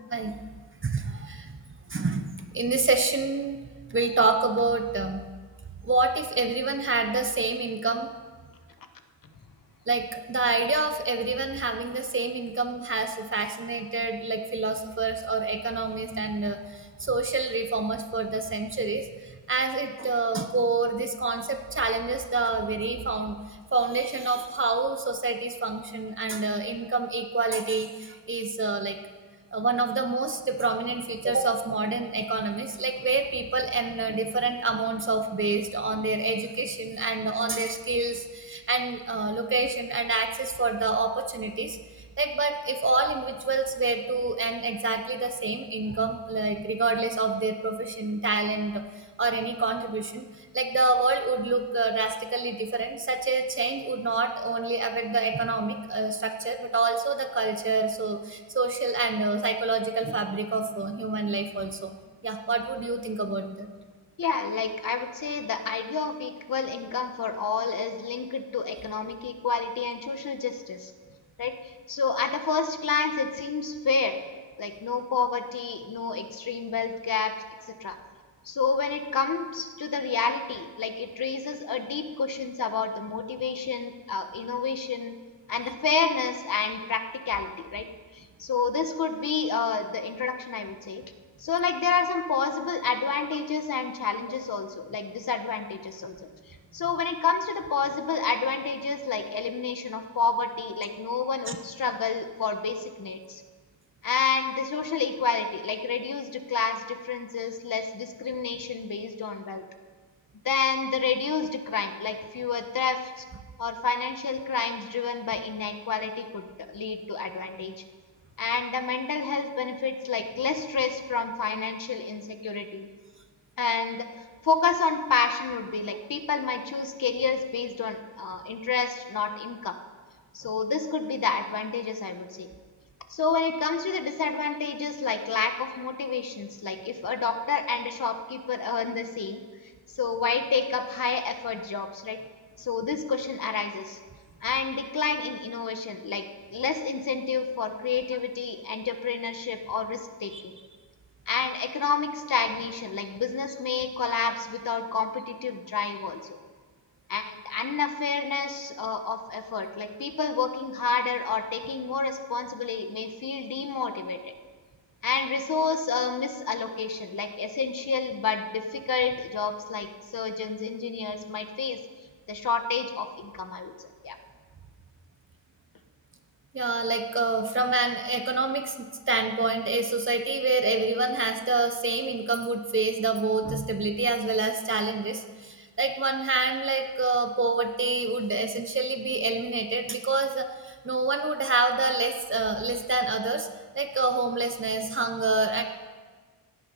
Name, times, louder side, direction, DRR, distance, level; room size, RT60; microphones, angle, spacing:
voice 1, 0.8-1.6 1.9-2.3 2.5-3.6 3.9-5.2 5.8-8.1 9.9-23.4 23.7-29.0 29.5-41.8 42.2-48.8 49.2-50.2 50.5-61.9 62.2-63.7 101.5-101.6 150.3-150.4 176.5-193.5 193.8-195.6, right 3 dB, 25° right, 7 dB, 0.9 m, -27 dB
voice 2, 64.2-70.9 71.4-71.5 71.9-74.1 74.6-77.3 77.8-77.9 78.4-85.2 85.5-87.9 88.1-91.0 91.4-96.1 96.5-103.4 104.0-109.6 110.4-113.2 113.6-116.4 116.7-117.7 118.4-122.9 123.6-124.1 124.4-129.7 130.3-132.5 133.1-139.4 140.0-142.2 142.6-144.0 144.4-146.2 146.5-150.5 151.3-156.2 157.1-164.3 165.0-171.8 172.3-174.2, left 5 dB, 45° left, 8 dB, 1.3 m, -29 dB
17.5 x 11.5 x 5.5 m, 1.5 s
wide cardioid pair, 140°, 47 cm